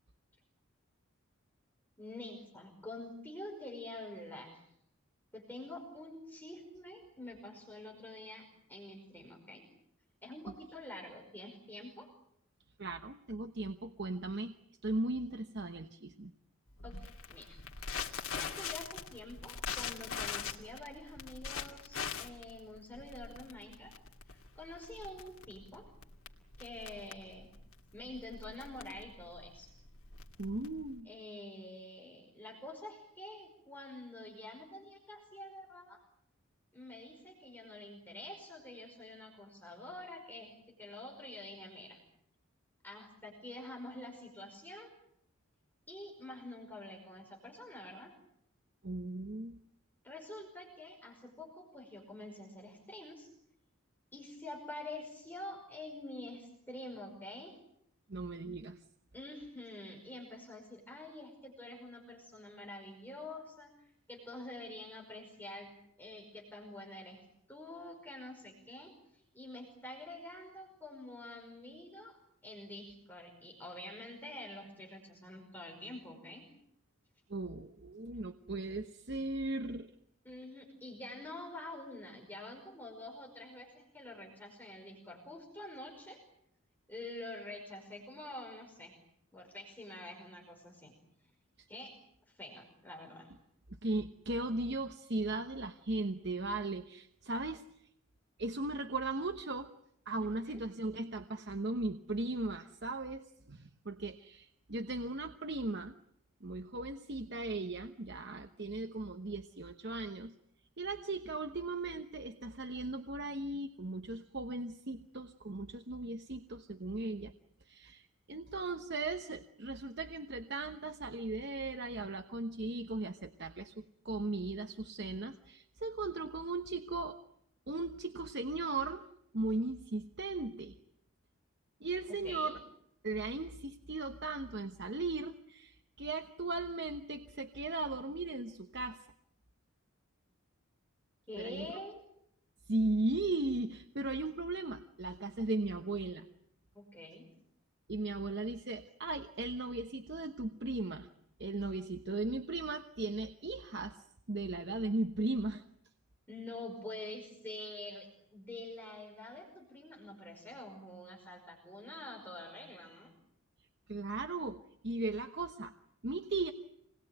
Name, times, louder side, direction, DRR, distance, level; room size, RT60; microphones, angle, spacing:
voice 1, 2.0-4.6 5.3-9.7 10.2-12.1 16.8-17.6 18.4-23.9 24.3-25.9 26.6-27.5 27.9-29.7 31.1-36.0 36.7-42.0 42.8-44.9 45.9-48.1 50.0-53.3 54.1-57.6 59.1-63.7 64.1-65.7 66.0-68.9 69.3-76.5 80.2-86.2 86.9-89.0 89.3-90.9 91.7-92.0 92.3-93.3 100.2-100.6 132.1-132.5 141.3-142.0 146.7-147.3 154.7-154.8 156.3-163.1, left 1 dB, 10° left, 1 dB, 5.3 m, -47 dB
voice 2, 12.8-14.5 14.8-16.3 30.4-31.1 48.8-49.6 58.1-58.8 77.3-79.9 93.7-97.6 98.4-99.7 100.1-106.0 106.4-110.3 110.8-117.3 117.7-127.2 127.7-129.0 129.3-130.8 131.8-132.6 133.0-139.0 141.4-141.7 142.7-146.3 147.9-151.1 151.4-155.6 163.9-165.7 166.0-166.5, right 2 dB, 55° right, 7 dB, 1.1 m, -37 dB
Crackle, 16.8-31.0, left 6 dB, 80° left, 2.4 m, -42 dB
27.5 x 20.5 x 9.2 m, 0.75 s
head